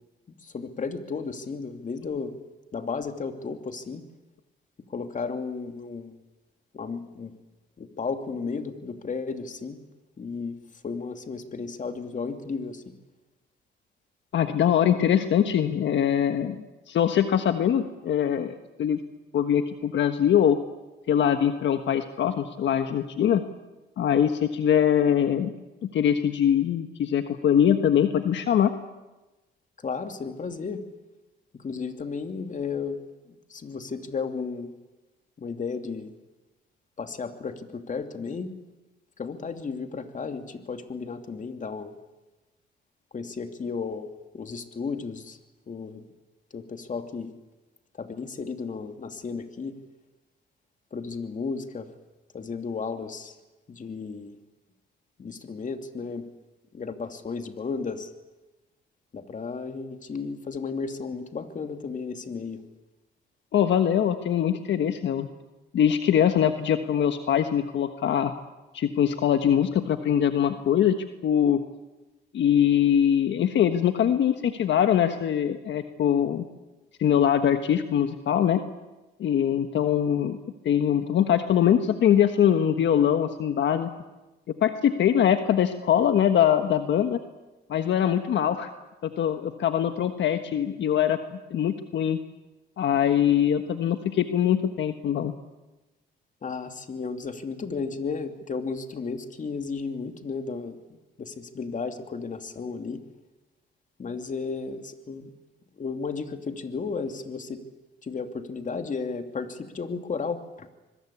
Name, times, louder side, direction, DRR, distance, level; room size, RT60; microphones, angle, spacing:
voice 1, 0.5-2.3 2.7-4.0 4.9-6.1 6.7-7.3 7.8-9.8 10.2-10.6 10.8-12.8 29.8-30.8 31.6-33.0 33.5-34.7 35.4-36.1 37.0-38.5 39.2-41.9 43.1-44.1 44.3-45.4 45.7-46.0 46.5-47.3 48.0-49.7 50.9-51.9 52.3-53.3 53.7-54.3 55.2-56.3 56.7-58.1 59.1-62.6 96.4-100.7 101.2-103.0 104.0-105.3 105.8-107.6 108.0-110.7, left 5 dB, 40° left, 6 dB, 2.7 m, -33 dB
voice 2, 14.3-19.0 19.3-20.6 21.1-23.4 24.0-25.5 25.8-28.7 63.5-65.3 65.7-68.3 68.7-71.6 72.3-76.4 77.0-78.6 79.2-80.4 80.6-83.9 84.6-87.2 87.7-88.7 89.0-92.2 92.8-95.3, left 9 dB, 65° left, 7 dB, 1.4 m, -23 dB
25.5 x 22.0 x 8.6 m, 1.1 s
cardioid pair, 90°, 20 cm